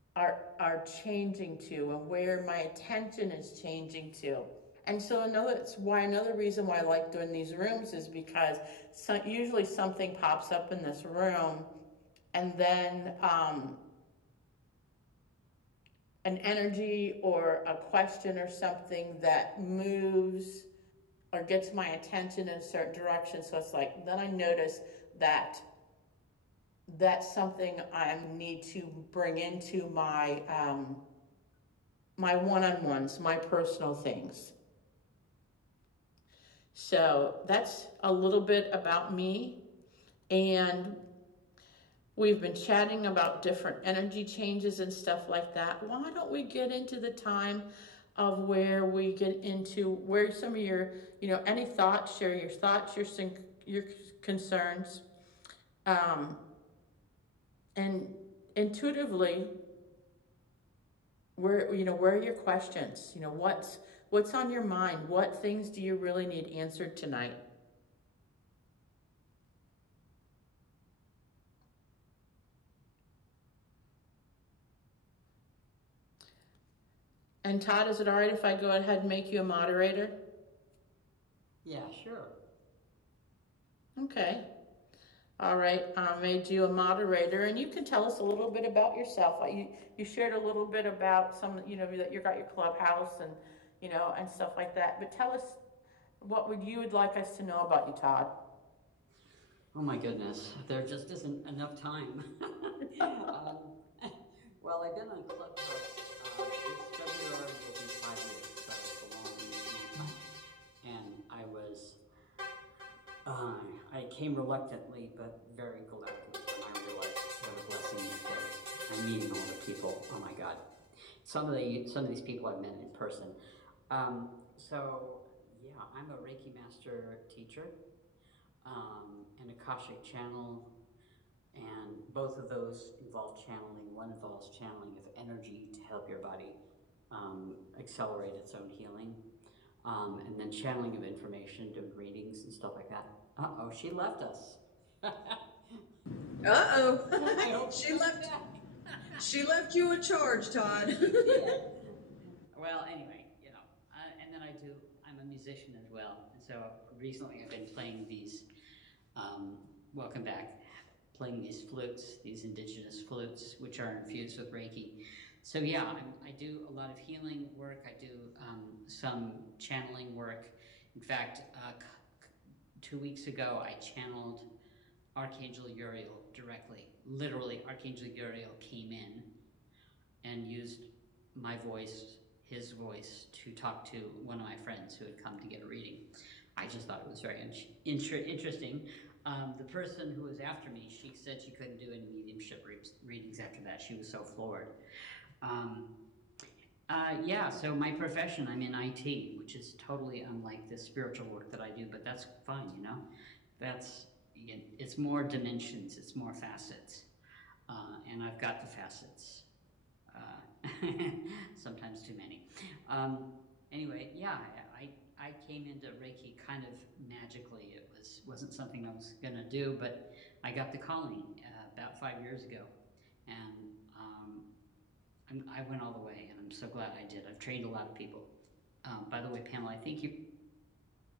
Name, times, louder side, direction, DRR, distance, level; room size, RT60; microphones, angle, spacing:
voice 1, 0.2-4.4 4.9-11.6 12.3-13.7 16.2-20.6 21.3-24.8 25.1-25.6 26.9-31.0 32.2-34.5 36.8-39.5 40.3-41.0 42.2-50.9 51.2-53.3 53.7-53.8 54.2-55.0 55.9-56.3 57.8-58.1 58.6-59.5 61.4-63.8 64.1-67.3 77.4-80.1 84.0-84.4 85.4-89.7 90.0-93.4 93.8-95.4 96.2-98.3, left 3 dB, 45° left, 7 dB, 0.9 m, -32 dB
voice 2, 81.6-82.3 99.1-103.7 104.0-110.2 110.8-112.4 112.7-112.9 113.3-120.6 120.9-124.3 124.6-127.7 128.6-130.6 131.5-136.5 137.1-139.1 139.4-143.1 143.4-144.6 145.0-145.4 145.7-145.8 147.2-148.4 148.8-149.2 150.6-151.6 151.8-151.9 152.2-159.6 159.9-160.8 161.1-172.0 172.4-172.5 172.8-174.4 175.1-179.2 179.8-179.9 180.2-180.8 181.3-182.2 182.4-195.8 196.4-196.5 196.9-204.0 204.3-209.4 210.1-213.2 213.7-214.9 215.2-222.7 223.3-223.6 223.9-224.4 225.3-228.2 228.8-230.1, right 2 dB, 55° right, 5 dB, 1.1 m, -43 dB
sound 1, 105.3-111.1 112.4-113.2 113.5-113.6 113.8-113.9 116.1-120.6, equal, 25° right, 3.0 m, -43 dB
voice 3, 146.1-148.1 148.9-151.6 152.0-152.5, left 4 dB, 65° left, 6 dB, 0.5 m, -30 dB
17.0 x 5.8 x 2.9 m, 1.2 s
head